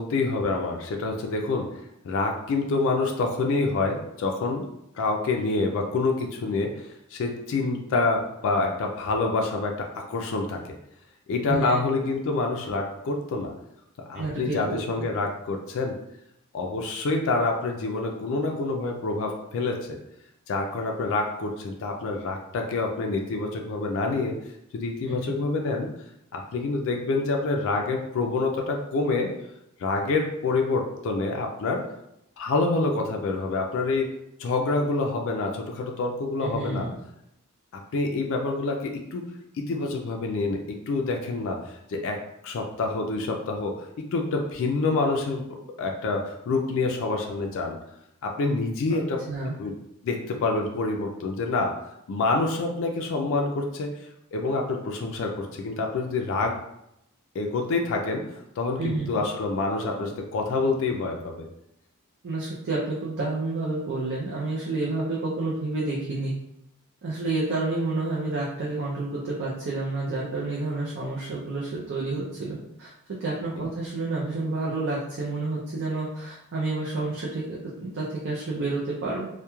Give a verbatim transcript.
বলতেই হবে আমার। সেটা হচ্ছে দেখুন, রাগ কিন্তু মানুষ তখনই হয় যখন কাউকে নিয়ে বা কোনো কিছু নিয়ে সে চিন্তা বা একটা ভালোবাসা বা একটা আকর্ষণ থাকে। এটা না হ্যাঁ, হলে কিন্তু মানুষ রাগ করত না। তো এটা আপনি ঠিক যাদের সঙ্গে বলেছেন। রাগ করছেন, অবশ্যই তারা আপনার জীবনে কোনো না কোনোভাবে প্রভাব ফেলেছে। যার কারণে আপনি রাগ করছেন। তা আপনার রাগটাকেও আপনি নেতিবাচকভাবে না নিয়ে যদি হুম, হুম। ইতিবাচকভাবে নেন, আপনি কিন্তু দেখবেন যে আপনার রাগের প্রবণতাটা কমে রাগের পরিবর্তনে আপনার ভালো, ভালো কথা বের হবে। আপনার এই ঝগড়াগুলো হবে না, ছোটখাটো তর্কগুলো হুম, হবে হুম। না। আপনি এই ব্যাপারগুলাকে একটু ইতিবাচকভাবে নিন। একটু দেখেন না যে এক সপ্তাহ, দুই সপ্তাহ একটু একটা ভিন্ন মানুষের একটা রূপ নিয়ে সবার সামনে যান। আপনি নিজেই একটা আচ্ছা। উম দেখতে পারবেন পরিবর্তন যে না, মানুষ আপনাকে সম্মান করছে এবং আপনার প্রশংসা করছে। কিন্তু আপনি যদি রাগ এগোতেই থাকেন, তখন হুম, হুম। কিন্তু আসলে মানুষ আপনার সাথে কথা বলতেই ভয় পাবে। না সত্যি আপনি খুব দারুণভাবে বললেন। আমি আসলে এভাবে কখনো ভেবে দেখিনি। আসলে এর কারণেই মনে হয় আমি রাগটাকে কন্ট্রোল করতে পারছিলাম না। যার কারণে এই ধরনের সমস্যাগুলো আসলে তৈরি হচ্ছিল। সত্যি আপনার হুম, কথা শুনে না ভীষণ ভালো লাগছে। মনে হচ্ছে যেন আমি আমার সমস্যাটিকে তা থেকে আসলে বেরোতে পারবো।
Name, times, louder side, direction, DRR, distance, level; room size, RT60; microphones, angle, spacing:
voice 1, 0.0-1.7 2.0-4.7 5.0-10.7 11.3-13.5 14.1-16.0 16.5-20.0 20.5-24.4 24.7-25.9 26.3-29.3 29.8-31.8 32.4-34.1 34.4-36.9 37.9-39.3 39.6-45.4 45.8-47.8 48.2-49.2 49.6-49.7 50.0-51.8 52.1-54.1 54.3-56.6 57.3-61.5, left 3 dB, 60° left, 2 dB, 0.3 m, -27 dB
voice 2, 11.5-11.8 14.1-15.1 25.1-25.3 36.4-36.9 48.9-49.0 49.3-49.5 58.8-59.1 62.2-66.3 67.0-72.9 73.2-79.3, right 2 dB, 55° right, -4 dB, 0.4 m, -29 dB
2.2 x 2.1 x 2.9 m, 0.81 s
head